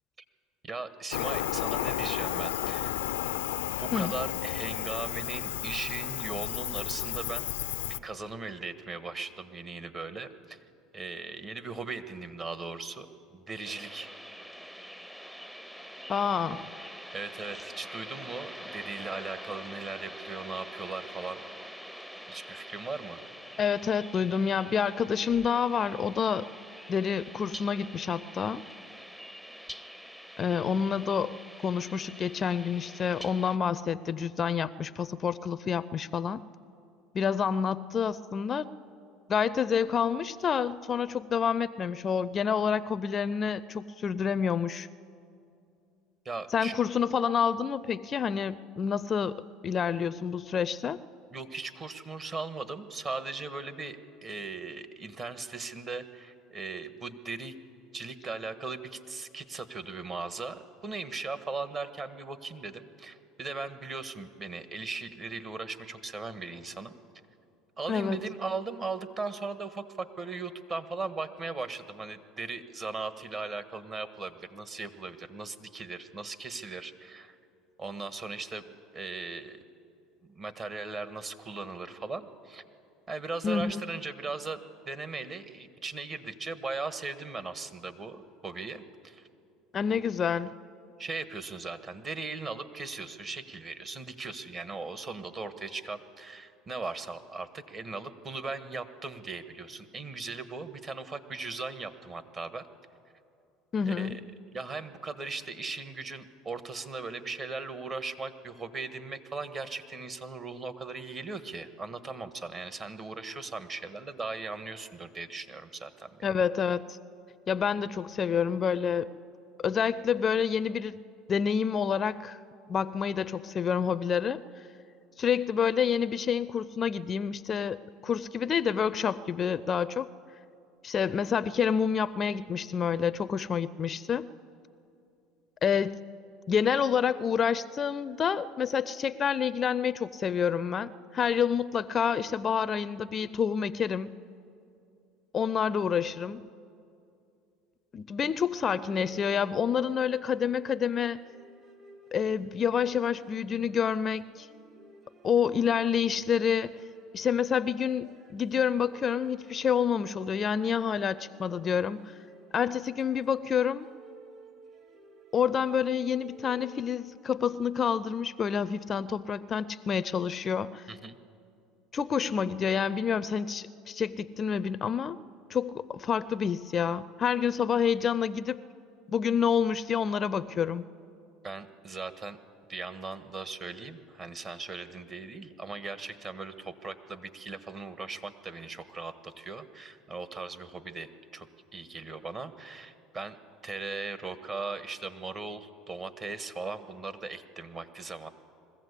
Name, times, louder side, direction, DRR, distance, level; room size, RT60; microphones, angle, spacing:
voice 1, 0.6-3.0 3.8-7.5 7.9-10.6 10.9-13.1 13.3-14.2 17.1-21.4 22.3-23.2 46.2-46.8 51.3-57.6 57.9-67.0 67.8-77.3 77.8-78.7 78.9-79.6 80.2-82.6 83.1-84.6 84.8-89.3 91.0-102.7 103.9-104.2 104.5-116.2 170.9-171.2 181.4-182.4 182.7-198.3, right 3 dB, 35° right, 10 dB, 1.4 m, -38 dB
Cricket, 1.1-8.0, left 13 dB, 90° left, 0.5 m, -32 dB
sound 1, 13.6-33.6, equal, 5° right, 0.7 m, -45 dB
voice 2, 16.1-16.7 23.6-26.5 26.9-28.6 30.4-31.4 31.6-36.4 37.1-38.7 39.3-44.9 46.5-49.4 49.6-51.0 67.9-68.2 83.4-83.7 89.7-90.5 103.7-104.3 116.2-117.0 117.5-119.1 119.6-121.0 121.3-122.4 122.7-124.4 125.2-130.1 130.8-134.3 135.6-136.0 136.5-144.1 145.3-146.4 147.9-151.2 152.1-154.5 155.2-156.7 157.1-162.0 162.5-163.9 165.3-170.8 171.9-175.2 175.5-178.6 179.1-180.9, left 7 dB, 35° left, 16 dB, 0.5 m, -28 dB
sound 2, 148.9-167.4, right 4 dB, 50° right, 3.4 m, -55 dB
21.5 x 15.0 x 8.3 m, 2.6 s
supercardioid pair, 90°, 0 cm